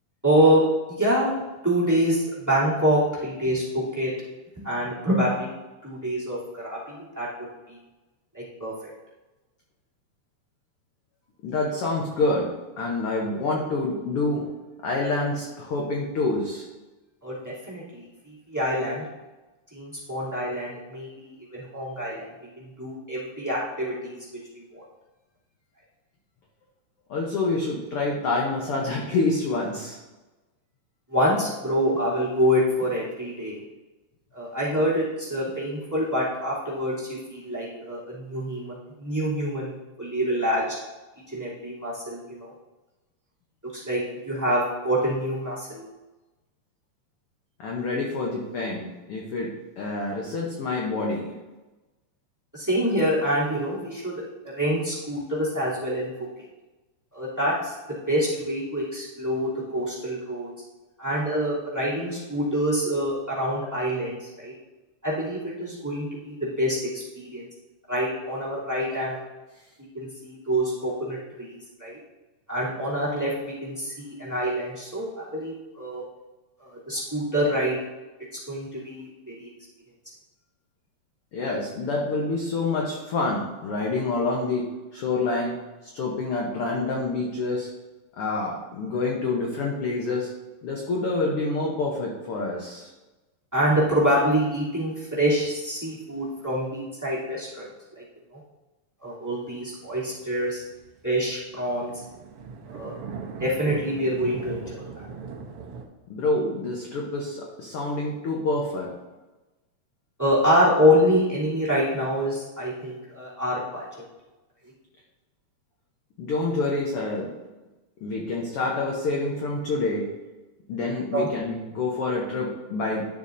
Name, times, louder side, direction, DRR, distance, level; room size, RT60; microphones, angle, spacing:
voice 1, 0.2-0.6 0.9-1.3 1.6-4.1 4.6-5.5 5.8-7.3 7.7-7.8 8.3-8.7 17.2-17.4 17.7-19.0 19.7-22.3 22.6-24.2 24.7-24.8 31.1-33.6 34.3-39.7 40.0-40.8 41.3-42.5 43.6-44.0 44.2-45.8 52.5-54.2 54.6-56.1 57.1-60.5 61.0-64.5 65.0-67.5 67.9-69.2 69.9-72.0 72.5-76.0 76.6-77.8 78.5-79.1 79.4-79.5 93.5-97.7 97.9-98.0 98.3-98.4 99.0-100.6 101.0-101.9 102.7-102.9 103.4-104.8 110.2-113.8 121.1-121.3, equal, 5° right, -8 dB, 2.5 m, -26 dB
voice 2, 11.4-14.5 14.8-16.6 27.1-30.0 47.6-51.3 81.3-84.7 84.9-85.6 85.8-87.7 88.2-90.3 90.6-92.9 106.1-108.9 116.2-117.3 118.0-120.0 120.7-123.0, left 3 dB, 65° left, -2 dB, 1.4 m, -27 dB
Thunder And Birds, 99.7-105.8, right 5 dB, 80° right, 1.3 m, -39 dB
12.0 x 6.9 x 2.6 m, 1.1 s
omnidirectional pair, 3.8 m